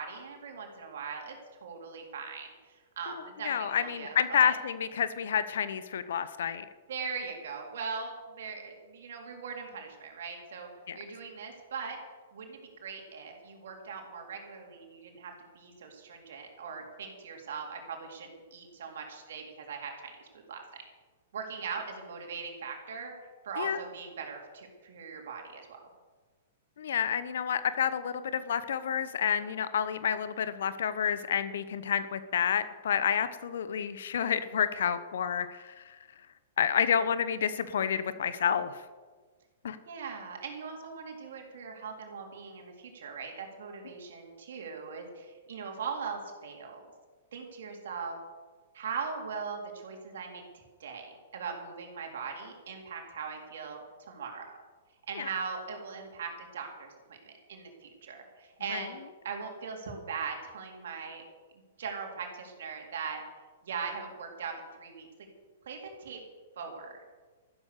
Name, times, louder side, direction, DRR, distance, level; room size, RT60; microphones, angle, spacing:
voice 1, 0.0-4.6 6.9-10.7 11.0-12.0 12.3-20.8 21.3-23.1 23.4-25.8 39.9-46.9 47.3-48.2 48.7-54.6 55.1-59.0 59.2-61.2 61.8-63.2 63.6-65.1 65.7-66.2 66.6-67.0, right 5 dB, 65° right, 2 dB, 3.9 m, -40 dB
voice 2, 3.1-6.6 10.9-11.0 23.6-23.8 26.8-36.0 36.6-38.7 39.6-39.8 55.2-55.3 58.7-58.8, left 8 dB, 65° left, 13 dB, 1.0 m, -29 dB
14.0 x 12.5 x 6.8 m, 1.3 s
figure-of-eight pair, 110°, 0 cm